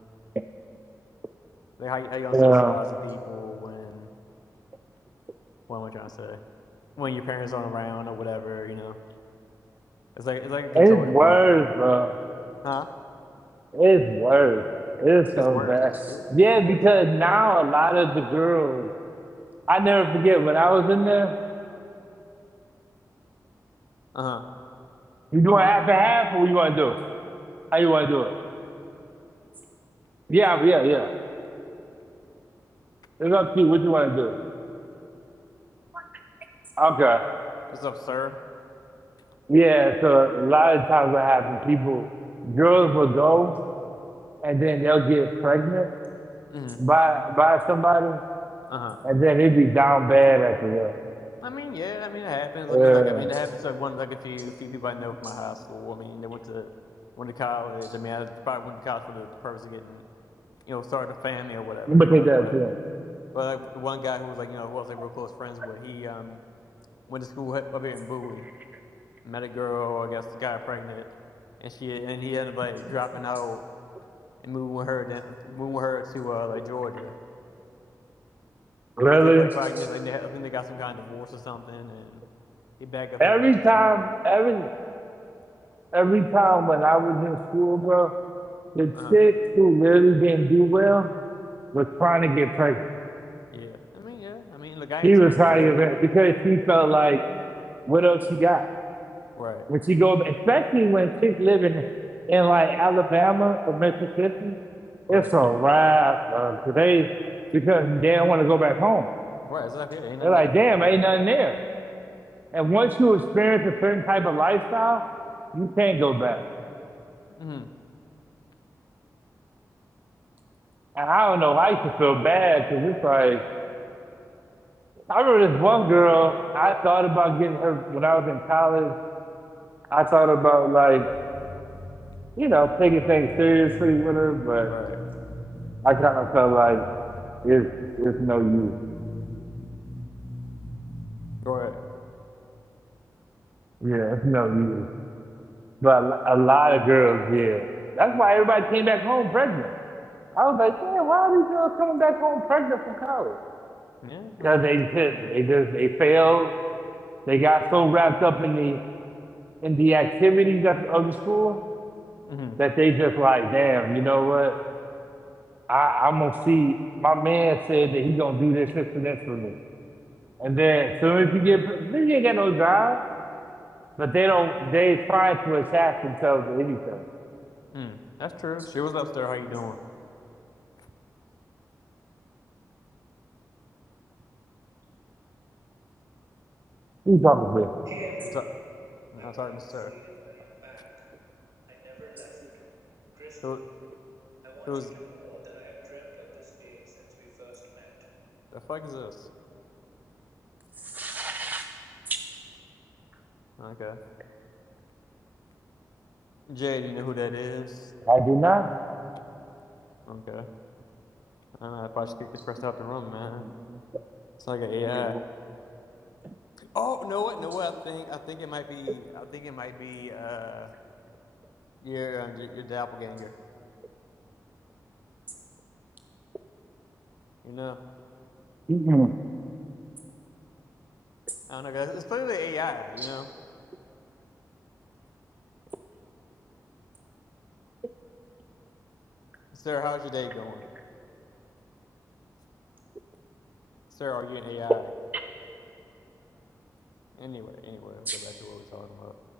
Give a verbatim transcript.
Like how, how you gonna socialize with people when, what am I trying to say? When your parents aren't around or whatever, you know? It's like, it's like... It's worse, bro. Huh? It's worse. It's so it's bad. Yeah, because now a lot of the girls, I never forget when I was in there. Uh-huh. You doing half and half, or what you want to do? How you want to do it? Yeah, yeah, yeah. It's up to you what you want to do. Okay. What's up, sir? Yeah, so a lot of times what happens, people, girls will go, and then they'll get pregnant mm-hmm. by by somebody, uh-huh. and then they'd be down bad after that. I mean, yeah, I mean, it happens. Like, yeah. like, I mean, it happens like one, like a few, few people I know from my high school. I mean, they went to, went to college. I mean, I probably went to college for the purpose of getting, you know, starting a family or whatever. But it does, yeah. But like, one guy who was like, you know, who I was like real close friends with, he um, went to school up here in Bowie, met a girl, I guess, got pregnant, and she, and he ended up like dropping out and moving with her, then moving with her to uh, like Georgia. Really? Like, like, they, I think they got some kind of divorce or something, and he back up. Every time, every every time when I was in school, bro, the uh-huh. chick who really didn't do well was trying to get pregnant. Yeah, I mean, yeah, I mean, look, I he was trying to get pregnant because she felt like, what else she got? Right. When she go, especially when chicks living in like Alabama or Mississippi, it's a wrap, uh, today. Because they don't want to go back home. Right, exactly. Ain't They're like, damn, ain't nothing there. And once you experience a certain type of lifestyle, you can't go back. Mm-hmm. And I don't know, I used to feel bad because it's like, I remember this one girl, I thought about getting her when I was in college. I thought about like, you know, taking things seriously with her, but I kind of felt like, It's, it's no use. Go ahead. Yeah, it's no use. But a lot of girls, yeah. That's why everybody came back home pregnant. I was like, man, why are these girls coming back home pregnant from college? Yeah. Because they just, they just, they failed. They got so wrapped up in the, in the activities of the school mm-hmm. that they just like, damn, you know what? I, I'm gonna see, my man said that he's gonna do this, this, and this for me. And then as soon as you get, then you ain't got no job, but they don't, they trying to attach themselves to anything. Mm, that's true. She was up there, how you doing? Who you talking with? What's up? I'm talking to sir. Who, who's, the fuck is this? Okay. Jay, do you know who that is? I do not. Okay. I don't know, I probably should get this pressed out the room, man. It's like an A I. Oh, no what? No what? I think I think it might be. I think it might be uh, your uh, your doppelganger. You know. Mm-hmm. I don't know, guys. It's clearly A I, you know? Sir, how's your day going? Sir, are you an A I? Anyway, anyway, let's go back to what we're talking about.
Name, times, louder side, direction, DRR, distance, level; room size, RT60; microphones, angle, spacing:
voice 1, 1.8-4.1 5.7-6.4 7.0-9.0 10.2-11.6 12.6-12.9 15.3-15.8 16.1-16.2 16.6-16.8 24.1-24.4 37.7-38.4 46.5-46.8 48.7-49.0 51.4-56.7 57.2-60.0 60.7-62.6 63.3-66.4 67.1-68.4 69.2-71.0 71.6-73.6 74.4-77.2 79.1-82.2 82.8-84.0 88.9-89.2 93.5-95.9 99.4-99.7 105.1-105.4 109.5-111.1 117.4-117.7 134.7-135.0 141.4-141.8 154.0-154.7 162.2-162.6 170.4-170.5 177.7-179.8 188.3-188.4 189.1-189.9 193.4-193.6 194.7-194.9 198.5-199.3 203.6-204.0 206.5-207.9 210.1-210.5 211.6-212.1 212.5-213.5 214.5-215.2 216.6-220.7 221.8-223.3 227.4-227.8 231.5-233.3 239.5-240.6 243.9-244.9 247.2-249.1, left 5 dB, 85° left, 12 dB, 0.4 m, -33 dB
voice 2, 2.3-2.7 10.8-12.1 13.7-14.6 15.0-15.9 16.3-18.9 19.7-21.3 25.3-26.9 27.7-28.3 30.3-31.1 33.2-34.3 35.9-36.0 36.8-37.2 39.5-42.0 42.4-43.6 44.4-45.9 46.8-48.2 49.0-50.9 52.7-53.2 61.9-62.7 79.0-79.5 83.2-84.7 85.9-88.1 88.8-91.1 91.7-92.8 95.0-97.2 97.9-98.7 99.7-101.8 102.3-104.6 105.1-107.1 107.5-109.1 110.2-111.6 112.5-115.0 115.5-116.4 121.0-123.4 125.1-128.9 129.9-131.1 132.4-134.7 135.8-136.8 137.4-137.7 138.0-138.7 143.8-144.9 145.8-147.7 148.0-149.7 150.3-153.4 154.4-156.5 157.3-158.8 159.6-161.6 162.6-164.6 165.7-169.5 170.4-173.0 174.0-177.0 187.1-187.7 200.9-201.6 208.1-208.7 228.7-229.1 248.1-248.2, right 2 dB, 25° right, 8 dB, 0.4 m, -20 dB
sound 1, 131.0-132.2 132.5-132.7 133.2-136.0 136.3-137.5 137.8-138.0 138.5-141.4, left 1 dB, 45° left, 2.7 m, -38 dB
voice 3, 187.8-188.5 189.2-189.6 189.9-190.9 191.7-192.6 193.1-193.4 194.4-197.9, right 1 dB, 55° right, -2 dB, 2.4 m, -44 dB
14.5 x 7.7 x 5.5 m, 2.8 s
cardioid pair, 60°, 7 cm